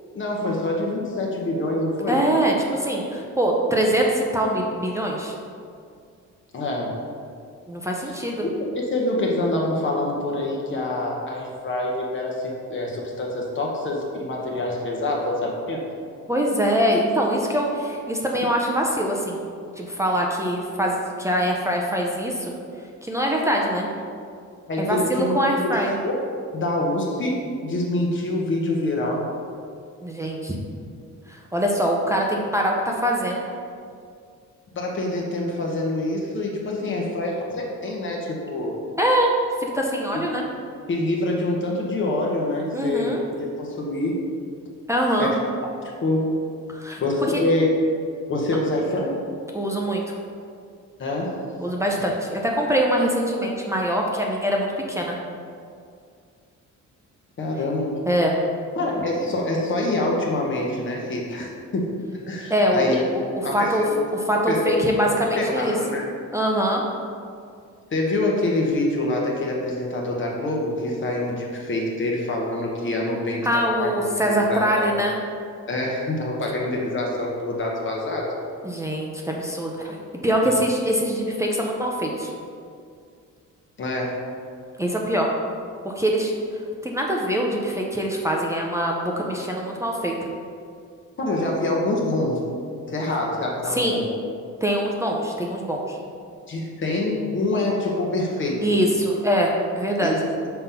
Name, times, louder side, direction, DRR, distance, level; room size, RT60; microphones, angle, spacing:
voice 1, 0.1-2.2 6.5-7.0 8.4-15.8 24.7-25.3 25.6-25.7 26.0-26.2 26.5-27.4 27.6-29.3 34.7-38.7 40.9-44.2 45.2-45.4 46.0-46.3 47.0-47.7 48.3-49.2 51.0-51.4 57.4-58.0 58.8-61.9 62.3-63.0 63.4-64.0 64.5-64.7 65.2-66.1 67.9-74.9 75.7-78.3 83.8-84.2 91.2-92.4 92.9-94.1 96.5-98.6 100.0-100.2, left 2 dB, 40° left, -1 dB, 0.9 m, -25 dB
voice 2, 2.1-5.3 7.7-8.5 16.3-19.4 19.8-22.5 23.0-23.9 24.9-25.9 30.0-30.6 31.3-33.4 39.0-39.3 39.6-40.4 42.7-43.2 44.9-45.3 46.7-47.0 47.3-47.4 49.5-50.0 51.6-55.2 58.1-58.3 62.5-63.2 63.5-63.8 64.3-65.8 66.3-66.8 73.4-75.1 78.6-80.0 80.2-82.3 84.8-85.3 85.8-86.3 86.8-90.2 93.7-93.9 94.6-96.0 98.6-100.1, equal, 10° right, -1 dB, 0.5 m, -23 dB
5.8 x 3.7 x 5.5 m, 2.3 s
cardioid pair, 160°, 30 cm